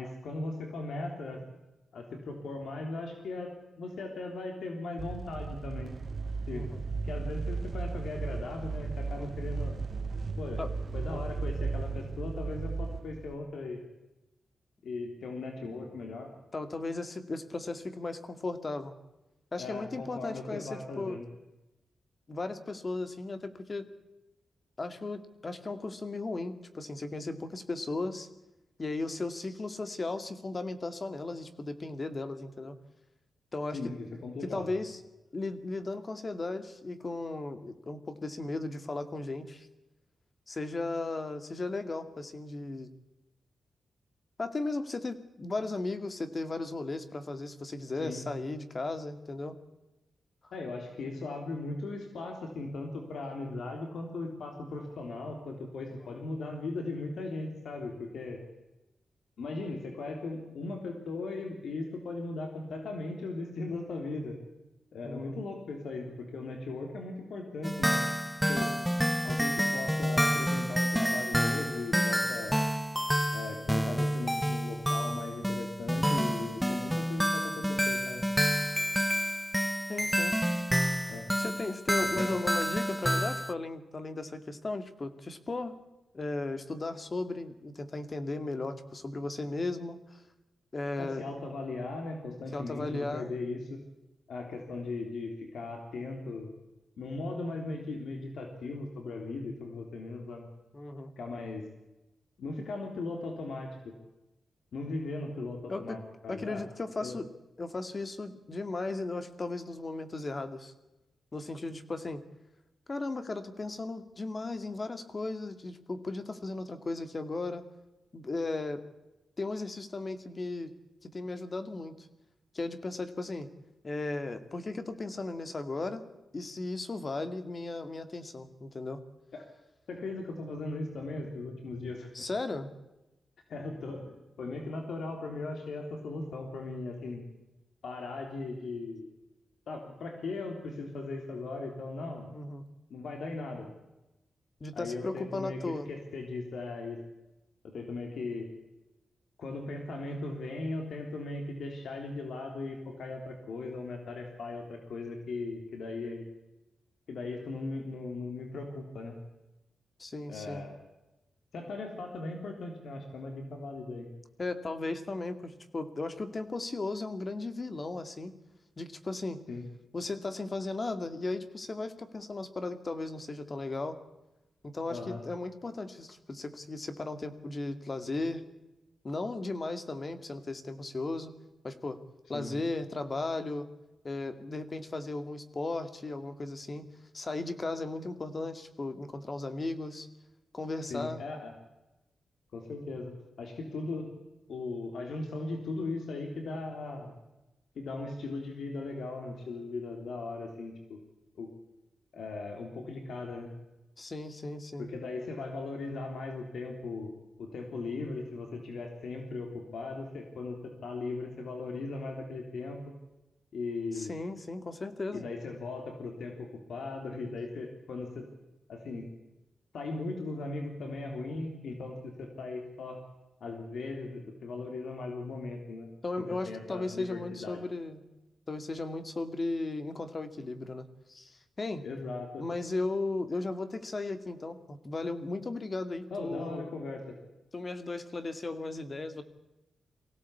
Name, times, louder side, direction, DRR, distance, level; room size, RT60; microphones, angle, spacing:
voice 1, 0.0-1.4 1.9-3.5 3.8-5.9 6.5-6.7 7.0-9.8 10.4-10.6 10.9-13.8 14.8-16.3 19.6-21.3 33.7-34.7 48.0-48.2 50.5-58.4 59.4-64.4 64.9-68.0 68.5-68.7 69.2-72.6 73.3-78.2 81.1-81.3 82.0-82.5 91.0-93.8 94.3-96.5 97.0-100.5 101.2-101.7 102.4-104.0 104.7-106.6 107.0-107.2 129.3-129.4 129.9-132.3 133.5-137.2 137.8-139.1 139.7-142.3 142.9-143.7 144.7-147.0 147.6-148.5 149.4-156.3 157.1-159.2 160.3-160.8 161.5-164.1 169.5-169.6 174.9-175.2 182.3-182.5 190.9-191.6 192.5-194.1 194.5-197.1 197.8-201.0 201.4-201.5 202.1-203.5 204.8-207.1 207.4-212.8 213.5-214.1 215.1-218.3 218.7-219.0 219.7-223.0 223.4-225.9 226.2-227.6 231.8-232.5 236.1-237.2, left 3 dB, 80° left, 3 dB, 3.6 m, -38 dB
sound 1, 5.0-13.3, right 4 dB, 45° right, 1.6 m, -35 dB
voice 2, 6.5-6.8 9.2-9.3 10.6-10.7 11.1-11.3 16.5-18.9 19.5-20.7 21.0-21.2 22.3-23.9 24.8-28.3 28.8-32.8 33.5-33.8 34.4-35.0 35.3-39.7 40.5-42.9 44.4-49.6 56.0-56.1 65.0-65.4 79.9-80.4 81.4-85.8 86.1-90.2 90.7-91.3 92.5-93.3 100.7-101.1 105.7-106.0 106.3-107.3 107.6-110.7 111.3-112.2 112.9-117.7 118.1-118.8 119.4-120.7 121.0-122.1 122.5-123.5 123.8-126.0 126.3-129.0 132.1-132.7 142.3-142.6 144.6-145.9 160.0-160.6 164.4-168.3 168.8-169.4 169.9-174.0 174.6-178.4 179.0-181.3 181.6-182.0 182.3-183.7 184.0-186.8 187.1-190.1 190.5-191.2 204.0-204.9 213.9-215.3 220.8-221.0 225.3-225.5 226.0-228.0 228.5-231.9 232.4-236.7 237.5-239.2, left 2 dB, 35° left, 10 dB, 2.3 m, -36 dB
sound 2, 67.6-83.5, equal, ahead, 0.8 m, -29 dB
24.0 x 17.0 x 8.5 m, 0.98 s
cardioid pair, 95°, 0 cm